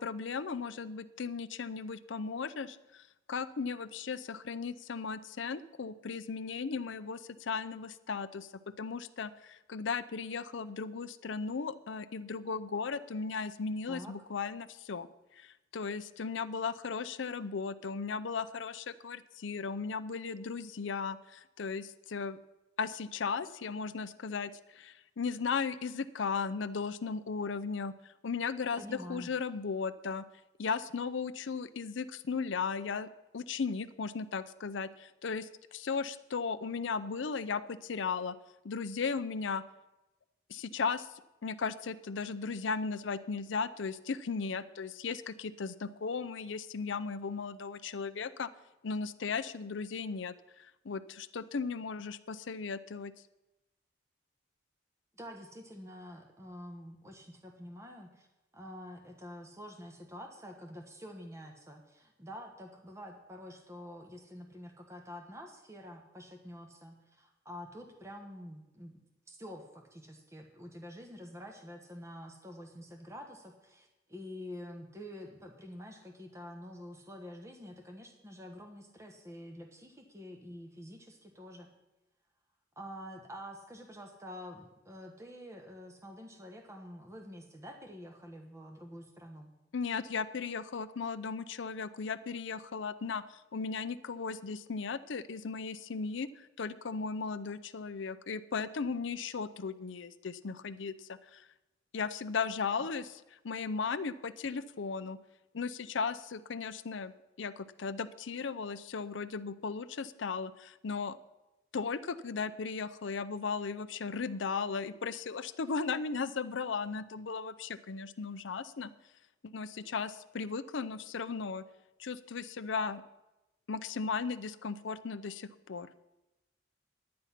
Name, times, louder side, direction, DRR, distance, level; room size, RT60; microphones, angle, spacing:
voice 1, 0.0-3.0 3.3-8.5 8.8-15.1 15.4-22.4 22.8-27.9 28.2-30.2 30.6-33.1 33.3-38.4 38.6-39.6 40.5-41.1 41.4-48.5 48.8-53.1 89.7-93.2 93.5-101.4 101.9-103.0 103.4-105.2 105.5-111.2 111.7-118.9 119.4-121.6 122.0-123.0 123.7-125.9, left 5 dB, 70° left, 13 dB, 0.6 m, -36 dB
voice 2, 28.8-29.3 55.1-58.3 58.5-68.9 69.3-81.7 82.8-89.5 102.8-102.9, equal, 15° right, 3 dB, 1.2 m, -47 dB
10.5 x 9.6 x 5.8 m, 0.97 s
head